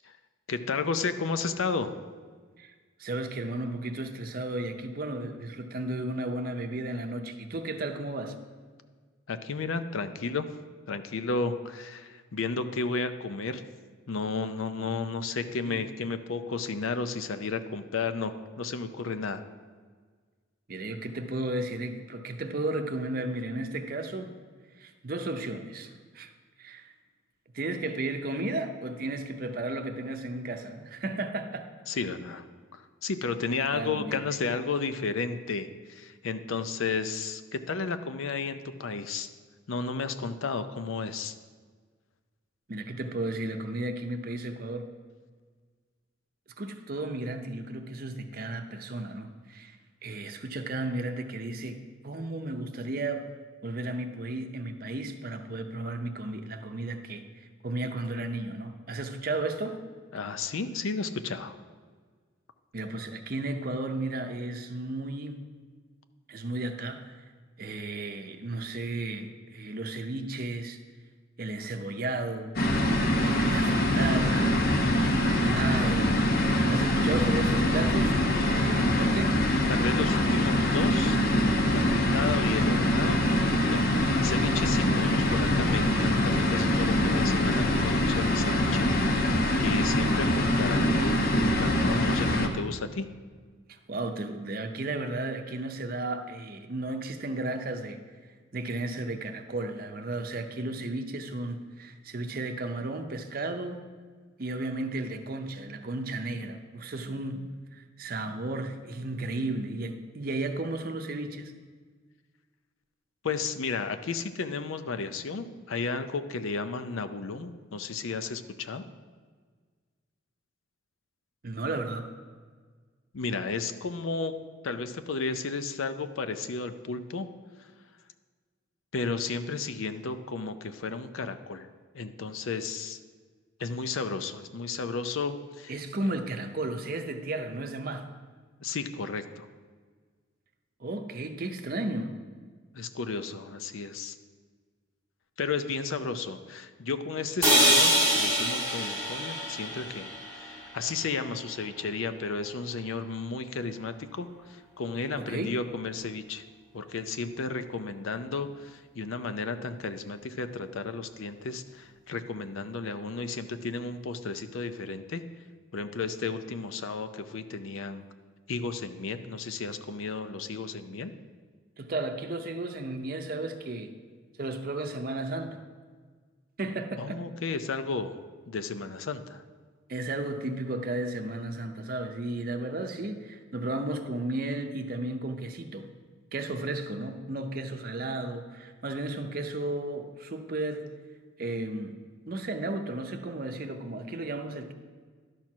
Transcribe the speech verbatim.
¿Qué tal, José? ¿Cómo has estado? Sabes que hermano, un poquito estresado y aquí, bueno, de- disfrutando de una buena bebida en la noche. ¿Y tú qué tal? ¿Cómo vas? Aquí, mira, tranquilo, tranquilo, viendo qué voy a comer. No, no, no, no sé qué me, qué me puedo cocinar o si salir a comprar. No, no se me ocurre nada. Mira, yo qué te puedo decir, Eh, ¿qué te puedo recomendar? Mira, en este caso, dos opciones. ¿Tienes que pedir comida o tienes que preparar lo que tengas en casa? Sí, ¿verdad? Sí, pero tenía Ya, algo, mira. ganas de algo diferente. Entonces, ¿qué tal es la comida ahí en tu país? No, no me has contado cómo es. Mira, ¿qué te puedo decir? La comida aquí en mi país, Ecuador. Escucho todo migrante y yo creo que eso es de cada persona, ¿no? Eh, escucho a cada migrante que dice, ¿cómo me gustaría volver a mi país, en mi país para poder probar mi comi- la comida que comía cuando era niño, ¿no? ¿Has escuchado esto? Ah, sí, sí, lo he escuchado. Mira, pues aquí en Ecuador, mira, es muy, es muy de acá. Eh, no sé, eh, los ceviches, el encebollado, el afeitado, el empanado. ¿Has escuchado sobre estos platos migrante? Tal vez los últimos dos, el afeitado y el horneado, no. Ceviche sí tenemos por acá, me encanta casi todos los fines de semana comemos de ceviche y siempre con carne, carne, ¿no? No sé cómo te gusta a ti. Wow, te- de aquí la verdad, aquí no se da, eh, no existen granjas de, de crianza de caracol, la verdad. O sea, aquí los ceviches son ceviche de camarón, pescado y obviamente el de concha, la concha negra. Eso es un sabor increíble. ¿Y, y allá cómo son los ceviches? Pues mira, aquí sí tenemos variación. Hay algo que le llaman nabulón, no sé si has escuchado. No, la verdad. Mira, es como, tal vez te podría decir, es algo parecido al pulpo, pero siempre siguiendo como que fuera un caracol. Entonces, es muy sabroso, es muy sabroso. Es como el caracol, o sea, es de tierra, no es de mar. Sí, correcto. Ok, qué extraño. Es curioso, así es. Pero es bien sabroso. Yo con este señor, le decimos Don Antonio, siempre que, así se llama su cevichería, pero es un señor muy carismático. Con él Ok. aprendí a comer ceviche, porque él siempre recomendando y una manera tan carismática de tratar a los clientes, recomendándole a uno y siempre tienen un postrecito diferente. Por ejemplo, este último sábado que fui tenían higos en miel. No sé si has comido los higos en miel. Total, aquí los higos en miel sabes que se los prueba en Semana Santa. Oh, que es algo de Semana Santa. Es algo típico acá de Semana Santa, ¿sabes? Y la verdad sí, lo probamos con miel y también con quesito. Queso fresco, ¿no? No queso salado. Más bien es un queso súper, eh, no sé, neutro, no sé cómo decirlo. Como aquí lo llamamos el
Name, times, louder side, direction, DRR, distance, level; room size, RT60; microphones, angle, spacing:
voice 1, 0.5-1.9 9.3-10.5 10.9-13.6 14.1-19.4 31.9-32.4 32.7-39.3 39.7-41.3 60.1-61.5 79.7-81.2 81.7-93.1 113.2-118.8 123.1-124.3 124.6-127.3 127.6-127.7 128.9-131.7 131.9-133.0 133.6-135.8 138.6-139.5 142.7-144.1 145.4-156.4 156.7-165.2 165.7-168.0 168.5-171.1 177.0-178.2 178.5-179.4, left 4 dB, 80° left, 10 dB, 0.5 m, -33 dB
voice 2, 3.0-8.3 14.8-15.0 15.7-15.8 20.7-24.3 24.8-26.3 26.6-26.9 27.5-31.7 33.7-34.2 42.7-44.9 46.6-49.8 50.0-53.3 53.6-59.8 62.7-65.5 66.3-67.2 67.6-70.8 71.4-72.5 73.2-74.7 75.0-78.2 78.5-79.4 93.7-98.0 98.5-103.8 104.4-111.5 121.4-122.1 135.7-138.1 140.8-142.2 155.2-155.6 171.8-174.0 174.4-175.6 176.6-177.3 179.9-185.9 186.3-190.9 191.4-194.7, right 2 dB, 45° right, 6 dB, 0.6 m, -34 dB
sound 1, 72.6-92.5, left 1 dB, 50° left, 0.7 m, -24 dB
sound 2, 147.4-151.4, equal, 10° left, 2.5 m, -26 dB
11.5 x 4.5 x 6.0 m, 1.5 s
head